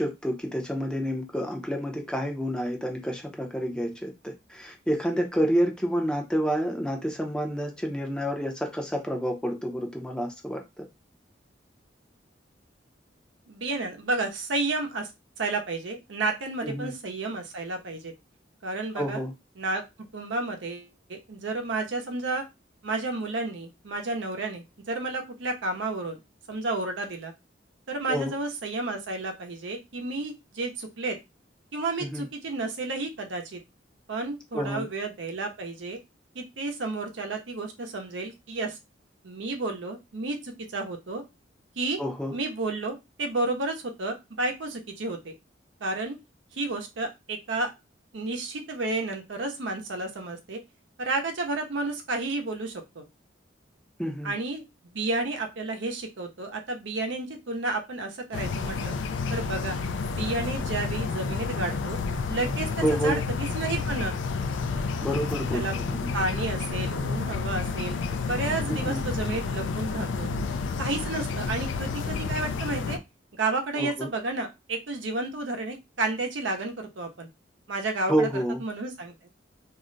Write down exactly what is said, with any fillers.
शकतो, की त्याच्यामध्ये नेमकं आपल्यामध्ये काय गुण आहेत आणि कशाप्रकारे घ्यायचे आहेत ते. एखाद्या करियर किंवा नातेवा नातेसंबंधाच्या निर्णयावर याचा कसा प्रभाव पडतो बरं तुम्हाला असं वाटतं? बियाणं बघा संयम असायला पाहिजे. नात्यांमध्ये हं, पण हं. संयम असायला पाहिजे. कारण हो, बघा हो. ना कुटुंबामध्ये जर माझ्या समजा माझ्या मुलांनी, माझ्या नवऱ्याने जर मला कुठल्या कामावरून समजा ओरडा दिला, तर हो. माझ्याजवळ संयम असायला पाहिजे, की मी जे चुकलेत किंवा मी हं, हं. चुकीचे नसेलही कदाचित, पण हो, थोडा हो. वेळ द्यायला पाहिजे, की ते समोरच्याला ती गोष्ट समजेल, की येस मी बोललो, मी चुकीचा होतो, की हो, हो. मी बोललो ते बरोबरच होतं, बायको चुकीची होते. कारण ही गोष्ट एका निश्चित वेळेनंतरच माणसाला समजते. रागाच्या भरात माणूस काहीही बोलू शकतो हं, हं. आणि बियाणे आपल्याला हे शिकवतं. आता बियाण्यांची तुलना आपण असं करायचं म्हटलं, तर बघा बियाणे ज्यावेळी जमिनीत गाडतो, लगेच हो, त्याचं हो. झाड कधीच नाही बनत. बरोबर त्याला बोलतो तुम्ही. पाणी असेल, ऊन हवं असेल, बऱ्याच दिवस तो जमिनीत लपून राहतो. काहीच नसतं आणि कधी-कधी काय वाटतं माहिती आहे, गावाकडे हो, याचं हो. बघा ना, एक जिवंत उदाहरण आहे, कांद्याची लागण करतो आपण. माझ्या हो, गावाकडे करतात हो. म्हणून सांगते.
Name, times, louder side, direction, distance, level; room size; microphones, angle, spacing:
voice 1, 0.0-10.8 16.6-16.9 18.9-19.3 28.1-28.3 32.0-32.3 34.5-34.9 42.0-42.3 54.0-54.3 62.8-63.2 65.0-66.1 68.7-69.0 73.8-74.1 78.1-78.6, equal, 5° left, 0.6 m, -29 dB
voice 2, 13.5-15.1 15.4-18.1 18.6-19.2 19.6-19.8 20.1-22.4 22.8-26.2 26.5-27.3 27.9-31.2 31.7-33.6 34.1-36.0 36.3-38.8 39.2-41.2 41.8-42.0 42.3-45.3 45.8-46.2 46.5-47.7 48.1-50.6 51.0-53.1 54.2-54.6 54.9-58.9 59.3-59.8 60.0-62.0 62.3-64.1 65.5-65.7 66.1-68.0 68.3-70.3 70.8-73.0 73.4-77.3 77.7-78.3 78.6-79.1, right 2 dB, 90° right, 0.7 m, -31 dB
sound 1, 58.3-73.0, left 4 dB, 85° left, 0.4 m, -30 dB
2.4 x 2.1 x 3.8 m
head